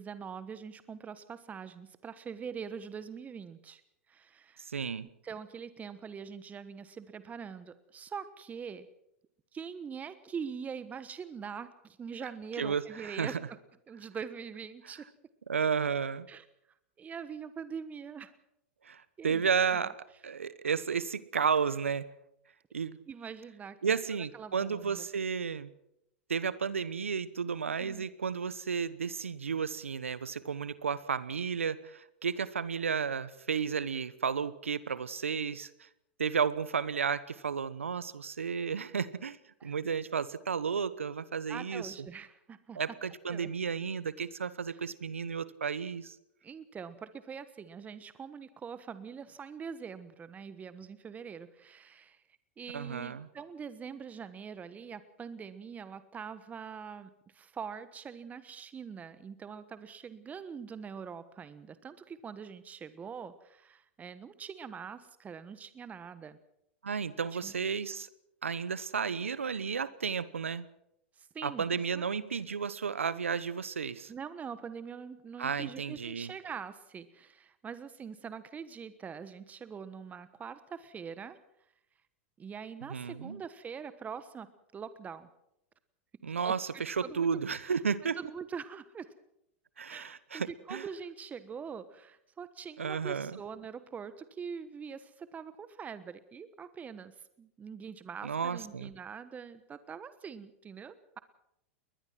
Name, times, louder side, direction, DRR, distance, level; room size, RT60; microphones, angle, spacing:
voice 1, 0.0-3.8 4.1-4.7 5.2-8.9 9.5-13.4 13.9-15.1 16.3-16.4 17.0-18.3 19.2-19.5 23.1-23.8 24.3-25.1 27.8-28.1 39.6-39.7 41.5-42.8 43.3-43.5 46.4-52.2 52.6-66.4 67.4-67.6 71.2-72.1 74.1-81.4 82.4-84.5 84.7-85.3 86.2-87.3 87.6-87.8 88.2-89.1 89.9-101.2, right 6 dB, 20° right, 14 dB, 1.2 m, -43 dB
voice 2, 4.7-5.1 12.6-13.4 15.5-16.3 18.8-20.0 20.2-22.1 22.7-23.0 23.8-25.7 26.3-35.9 36.2-41.9 42.7-46.2 52.7-53.3 66.8-68.1 68.4-70.7 71.4-74.1 75.4-76.3 82.9-83.4 86.2-88.2 89.8-90.8 92.8-93.4 98.2-98.9, right 6 dB, 85° right, 18 dB, 1.1 m, -33 dB
21.5 x 21.0 x 6.1 m, 0.80 s
hypercardioid pair, 100°, 7 cm